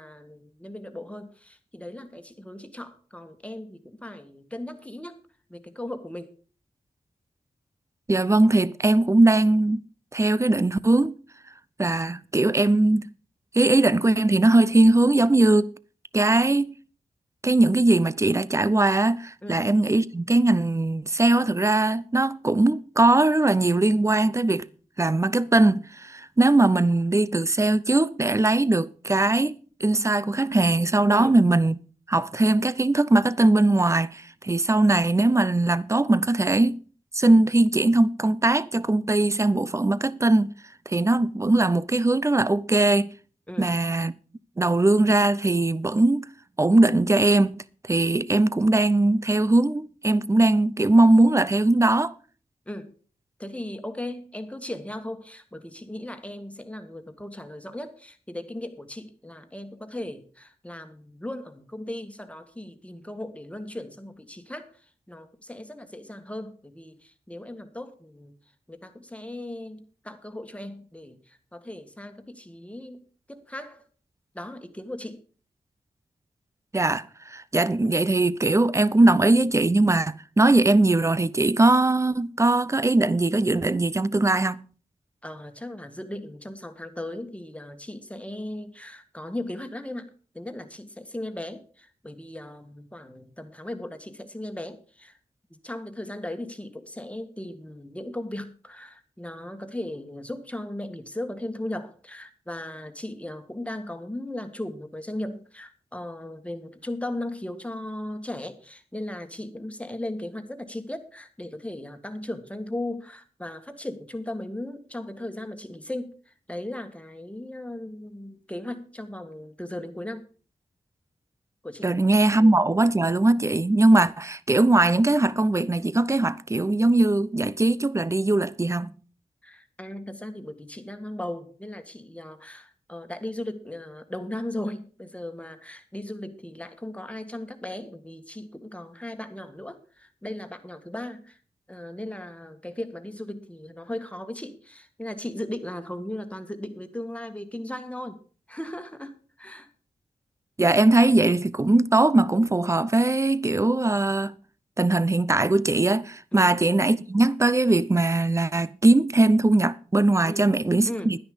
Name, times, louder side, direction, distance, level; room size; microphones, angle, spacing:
voice 1, 0.0-5.2 5.5-6.3 19.4-19.7 31.1-31.4 43.5-43.7 52.7-52.9 53.4-68.3 68.7-73.0 73.3-73.8 74.3-75.2 85.2-95.2 95.6-120.2 121.6-121.9 129.4-141.4 141.7-148.2 148.5-149.7 156.3-156.5 160.2-160.5 160.8-161.1, left 1 dB, 10° left, 1.7 m, -37 dB
voice 2, 8.1-9.8 10.1-11.2 11.8-13.0 13.5-15.7 16.1-16.7 17.4-24.7 25.0-31.8 32.1-36.8 37.1-40.5 40.9-43.1 43.6-44.1 44.6-46.3 46.6-47.5 47.9-52.1 76.7-84.6 121.8-128.9 150.6-154.3 154.8-161.2, right 2 dB, 20° right, 0.6 m, -20 dB
11.5 x 10.0 x 5.2 m
wide cardioid pair, 75°, 14 cm